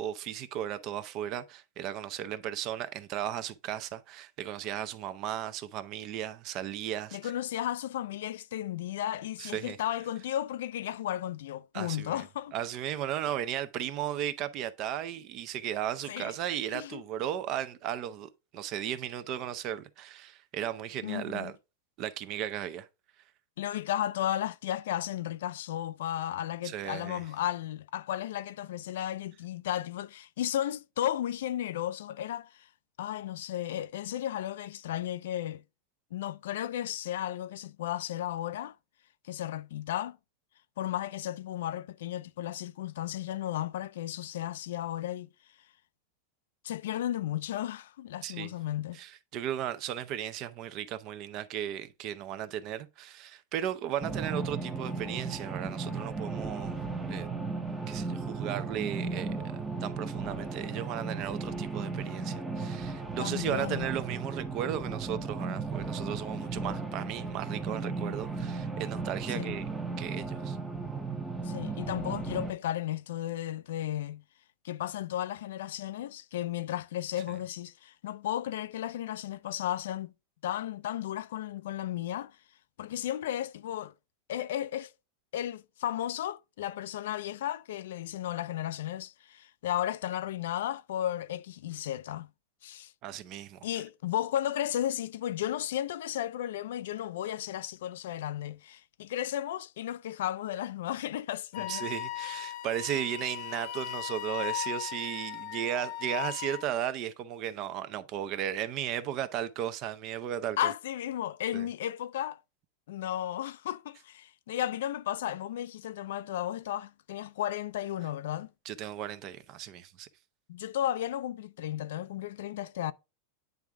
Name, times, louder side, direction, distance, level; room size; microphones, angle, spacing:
voice 1, 0.0-7.3 9.4-9.8 11.7-12.2 12.5-21.5 22.0-22.9 26.6-27.2 48.2-48.5 48.9-56.8 57.1-57.3 57.9-69.7 70.0-70.6 93.0-93.8 101.7-110.7 111.5-111.7 118.7-120.1, right 10 dB, 35° right, 0.6 m, -35 dB
voice 2, 7.1-12.5 16.1-16.4 16.7-17.0 21.0-21.5 23.6-32.7 33.0-35.6 36.1-38.8 39.2-40.2 40.8-45.3 46.6-49.0 63.2-63.9 69.3-69.6 71.4-74.2 74.6-80.1 80.4-82.4 82.8-83.9 84.3-84.9 85.3-92.3 92.6-92.9 93.6-101.8 102.2-102.4 110.6-112.4 112.9-118.5 120.5-122.9, left 12 dB, 75° left, 0.4 m, -34 dB
sound 1, 54.0-72.5, right 4 dB, 5° right, 0.8 m, -35 dB
Wind instrument woodwind instrument, 101.5-106.7, left 13 dB, 40° left, 0.8 m, -37 dB
9.3 x 3.6 x 3.4 m
supercardioid pair, 160°, 0 cm